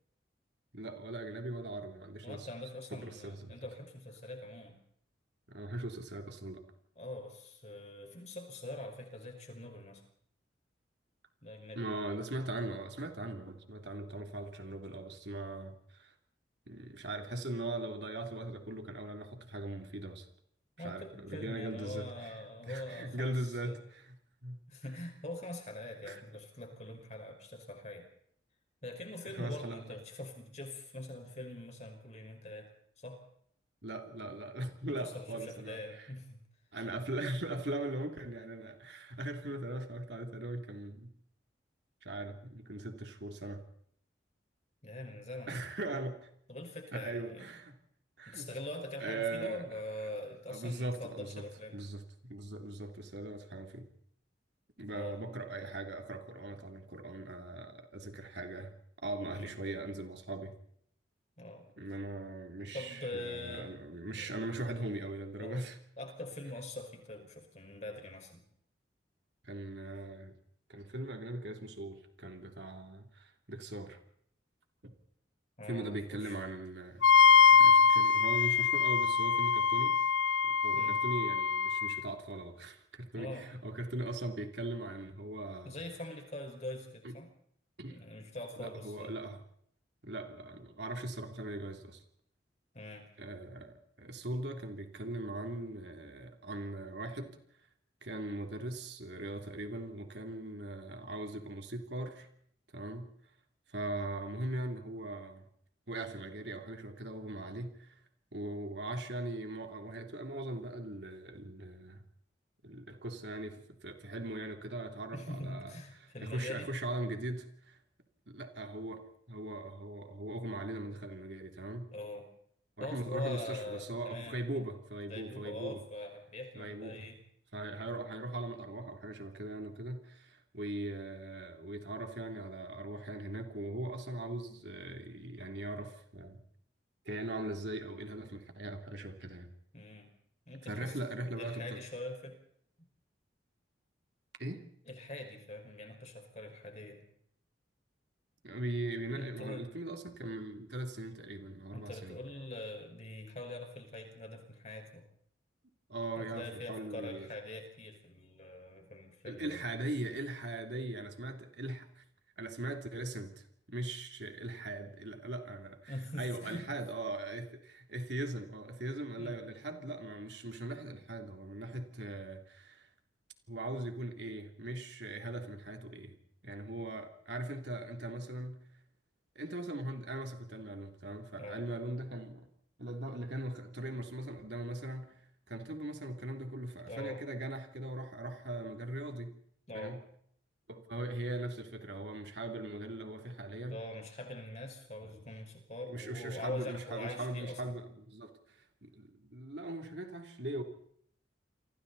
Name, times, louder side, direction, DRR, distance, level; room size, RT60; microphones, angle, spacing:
voice 1, 0.7-2.5 2.9-3.5 5.5-6.6 11.7-16.1 16.7-20.3 20.8-22.3 22.7-24.2 24.4-24.6 26.0-26.2 29.4-29.8 33.8-36.1 36.7-41.1 42.0-43.6 45.5-46.3 46.9-47.7 48.2-48.5 49.0-49.7 50.5-51.5 51.7-53.9 54.8-58.7 59.0-60.6 61.8-65.8 69.4-70.3 70.7-74.0 74.8-74.9 75.7-77.0 77.5-80.0 80.5-85.8 87.0-87.1 87.8-88.0 88.6-89.4 90.0-92.0 93.2-97.4 98.0-102.3 102.7-103.1 103.7-105.4 105.9-108.0 108.3-112.0 112.6-115.7 116.2-117.8 118.3-121.9 122.8-125.8 126.5-127.1 127.5-136.4 137.0-139.5 140.6-141.8 144.4-144.6 148.4-152.2 155.9-157.3 159.3-162.0 162.4-172.9 173.5-176.2 176.4-178.6 179.3-182.5 182.8-185.2 185.5-189.3 189.7-190.0 190.7-193.8 195.0-195.1 195.9-200.6, right 1 dB, 65° right, 5 dB, 3.2 m, -40 dB
voice 2, 2.2-4.8 7.0-10.0 11.4-11.8 20.8-23.8 24.7-28.1 28.8-32.7 33.0-33.2 34.9-36.4 44.8-45.5 46.5-47.5 48.3-51.8 54.9-55.2 59.3-59.5 61.4-61.7 62.7-63.7 64.2-64.3 65.4-65.6 66.0-68.5 75.6-76.4 80.7-81.0 83.1-83.5 85.6-87.3 87.9-89.2 92.7-93.1 115.1-116.7 121.9-122.3 122.8-124.7 125.1-127.2 139.7-140.1 140.5-142.4 144.9-147.0 149.1-149.7 151.7-155.1 156.2-159.6 165.9-166.7 169.2-169.4 181.4-181.6 186.8-187.2 189.7-190.0 193.7-197.6, left 1 dB, 40° left, 4 dB, 5.2 m, -44 dB
Wind instrument woodwind instrument, 77.0-82.0, left 6 dB, 90° left, 0.9 m, -24 dB
29.5 x 24.5 x 4.2 m, 0.66 s
head